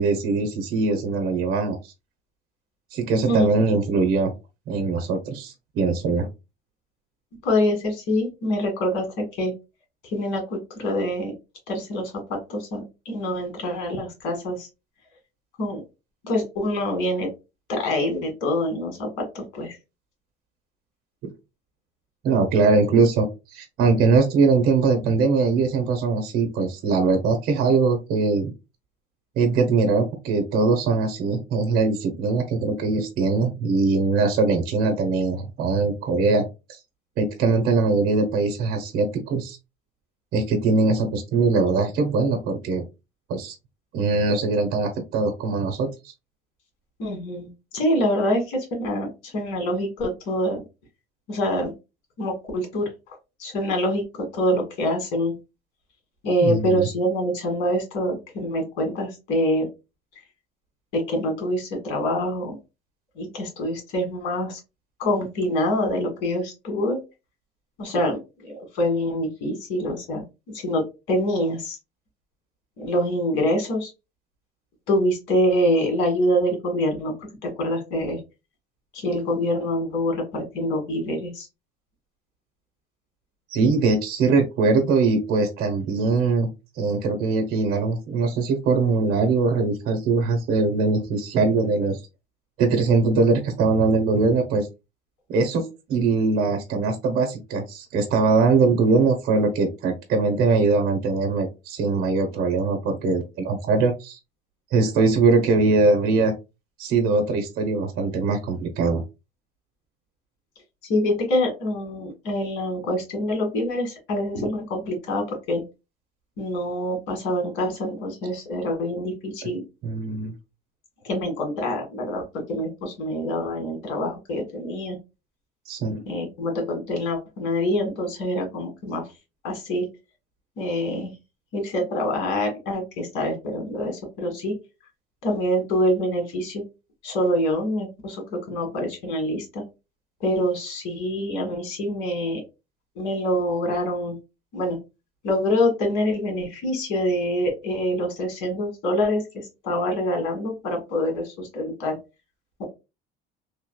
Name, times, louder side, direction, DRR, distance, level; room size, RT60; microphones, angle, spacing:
voice 1, 0.0-1.9 2.9-4.3 4.7-6.3 22.2-28.5 29.4-36.5 37.2-39.6 40.3-42.8 43.3-43.5 43.9-45.9 56.4-56.9 83.5-86.5 86.8-92.0 92.6-94.7 95.3-95.6 95.9-104.2 104.7-106.3 106.8-109.0 119.4-119.5 119.8-120.3 125.7-126.0, right 4 dB, 55° right, 5 dB, 0.7 m, -21 dB
voice 2, 3.3-3.6 7.4-9.5 10.0-11.3 11.7-14.7 15.6-15.8 16.2-17.3 17.7-19.8 47.0-50.6 51.3-51.7 52.2-55.3 56.2-59.7 60.9-62.6 63.1-64.6 65.0-67.0 67.8-70.2 70.5-71.8 72.8-73.9 74.9-78.2 78.9-81.5 110.8-115.6 116.4-119.6 121.0-125.0 126.0-129.0 129.4-129.8 130.6-131.1 131.5-134.5 135.2-136.6 137.0-139.6 140.2-142.4 142.9-144.2 144.5-144.8 145.2-152.0 152.6-152.7, left 1 dB, 75° left, 2 dB, 1.6 m, -25 dB
3.2 x 3.0 x 2.2 m, 0.26 s
cardioid pair, 130°, 19 cm